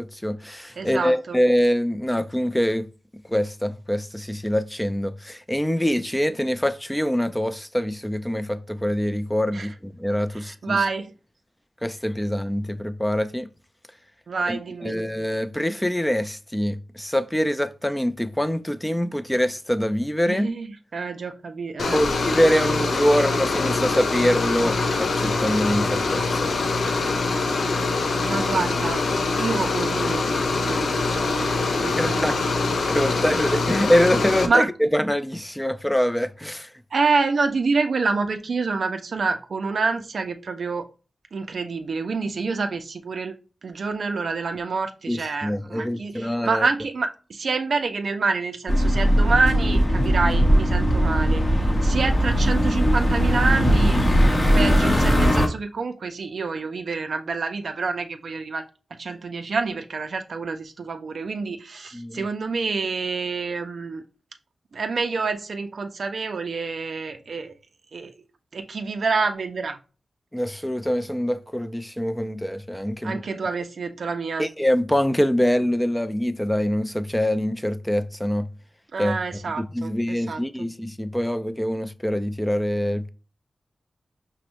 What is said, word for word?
E, Esatto. e- no, comunque questa, questa sì, sì, l'accendo. E invece te ne faccio io una tosta, visto che tu mi hai fatto quella dei ricordi, che era tostissima. Vai, Questa è pesante, preparati. vai, dimmi. Eh, preferiresti sapere esattamente quanto tempo ti resta da vivere Eh, già ho capito. o Eh. vivere ogni giorno senza saperlo, accettando l'incertezza? Ma guarda, io odio... In realtà, in realtà in realtà Ma è banalissima, però vabbè. Eh, no, ti direi quella, ma perché io sono una persona con un'ansia che è proprio incredibile. Quindi se io sapessi pure il, il giorno e l'ora della mia morte, Sì, sì, cioè, ma chi, ma evoluzionare. anche, ma sia in bene che nel male, nel senso, se è domani, capirai, mi sento male. Se è tra centocinquantamila anni, peggio, nel sen- nel senso che comunque sì, io voglio vivere una bella vita, però non è che voglio arrivare a centodieci anni perché a una certa una si stufa pure. Quindi secondo me mm, è meglio essere inconsapevoli e, e- e- e chi vivrà vedrà. Assolutamente, sono d'accordissimo con te, cioè anche Anche tu avresti detto la mia. e è un po' anche il bello della vita, dai, non so, c'è l'incertezza, no? Cioè, Ah, che ti esatto, svegli, sì, esatto. sì, sì, poi ovvio che uno spera di tirare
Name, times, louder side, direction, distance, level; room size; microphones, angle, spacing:
voice 1, 0.0-2.9 3.3-10.8 11.8-13.5 14.5-20.5 21.9-26.4 32.0-32.4 32.9-36.7 45.1-46.7 61.9-62.2 70.3-73.2 74.4-78.5 79.0-79.2 79.6-83.1, equal, 10° left, 0.3 m, -24 dB
voice 2, 0.8-1.4 9.5-9.7 10.3-11.1 14.3-15.0 20.3-22.0 28.2-29.0 29.3-32.7 33.3-33.6 34.5-34.7 36.9-40.8 41.3-43.4 43.6-58.6 59.0-64.0 64.7-67.5 67.9-68.1 68.5-69.8 73.0-74.5 78.9-80.4, right 4 dB, 75° right, 0.3 m, -27 dB
sound 1, 21.8-34.5, left 3 dB, 90° left, 0.5 m, -24 dB
sound 2, 48.7-55.5, equal, 35° left, 0.7 m, -19 dB
5.1 x 2.0 x 2.9 m
cardioid pair, 65°, 0 cm